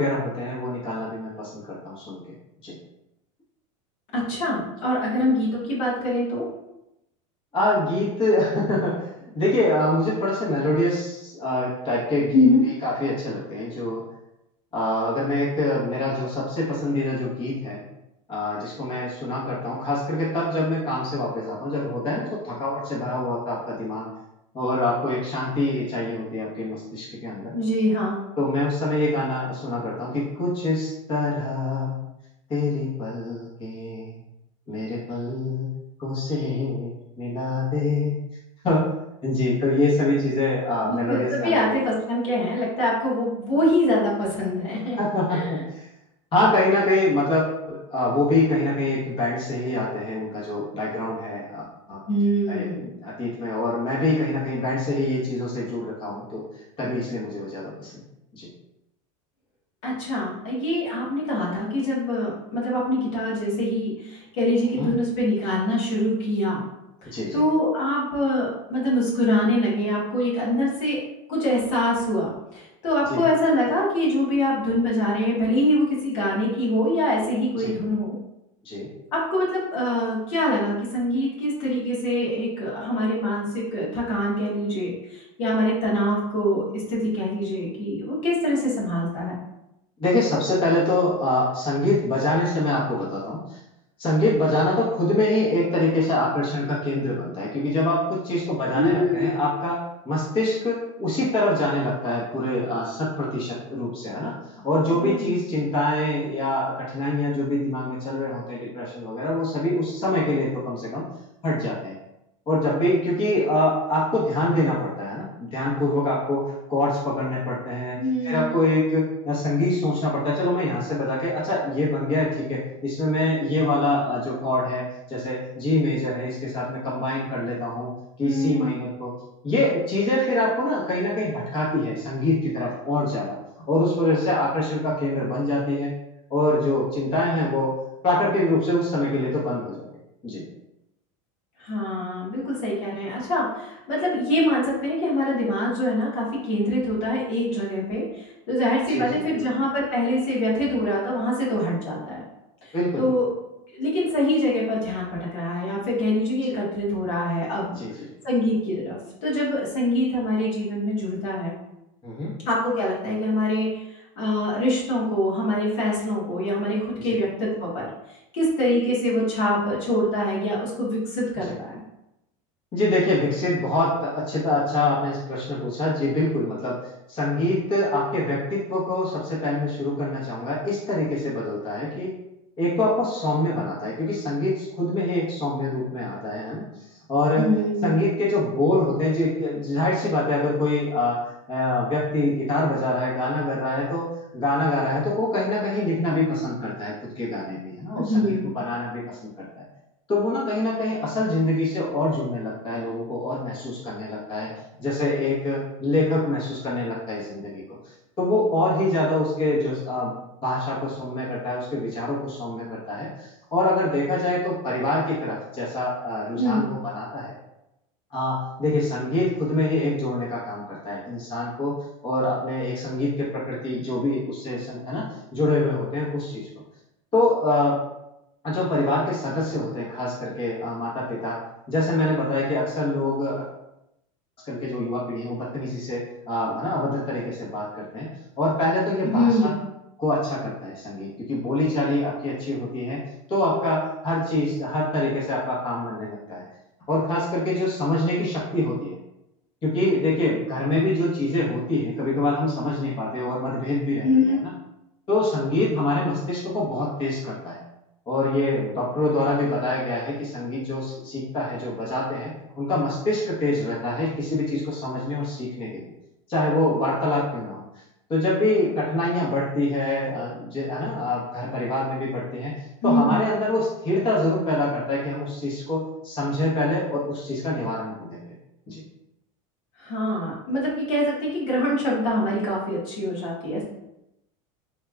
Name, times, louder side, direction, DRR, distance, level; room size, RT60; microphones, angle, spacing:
voice 1, 0.0-2.2 2.6-2.7 7.5-14.0 14.7-17.8 18.3-24.1 24.5-27.5 28.4-32.1 32.5-34.2 34.7-35.7 36.0-38.2 38.6-38.9 39.2-41.7 45.0-45.9 46.3-52.0 52.5-52.7 53.0-56.4 56.8-58.0 58.3-58.5 64.7-64.9 67.0-67.4 73.1-73.2 77.5-77.8 78.6-78.9 90.0-93.6 94.0-99.8 100.0-104.4 104.6-111.0 111.4-112.0 112.5-127.9 128.2-129.1 129.4-135.9 136.3-137.7 138.0-139.9 140.2-140.4 148.9-149.4 152.7-153.1 156.5-156.6 157.8-158.0 162.0-162.3 167.0-167.2 171.4-171.5 172.7-182.1 182.6-187.5 187.8-198.2 198.5-199.6 200.1-204.5 204.8-207.8 208.2-210.1 210.4-217.3 218.1-221.7 222.0-226.5 227.1-227.8 228.4-231.4 231.7-233.4 234.4-238.1 238.4-239.5 240.0-243.0 243.3-246.4 246.9-249.0 249.6-254.5 255.1-257.6 258.1-265.9 266.3-267.6 268.1-272.5 272.8-278.2 278.7-278.8, left 2 dB, 30° left, -7 dB, 1.2 m, -25 dB
voice 2, 4.1-6.5 12.3-12.6 27.5-28.3 40.8-45.0 45.3-45.5 52.1-52.9 59.8-66.7 67.0-71.0 71.3-78.1 79.1-89.3 98.7-99.4 104.9-105.4 118.0-118.5 128.2-128.8 141.6-152.2 152.6-152.7 153.0-153.3 153.7-157.8 158.2-161.5 162.4-167.9 168.3-171.8 187.4-187.9 197.9-198.5 216.4-216.6 239.0-239.5 254.0-254.4 272.8-273.2 279.8-283.6, left 1 dB, 70° left, -6 dB, 1.5 m, -24 dB
3.3 x 2.9 x 2.4 m, 0.86 s
supercardioid pair, 130°, 17 cm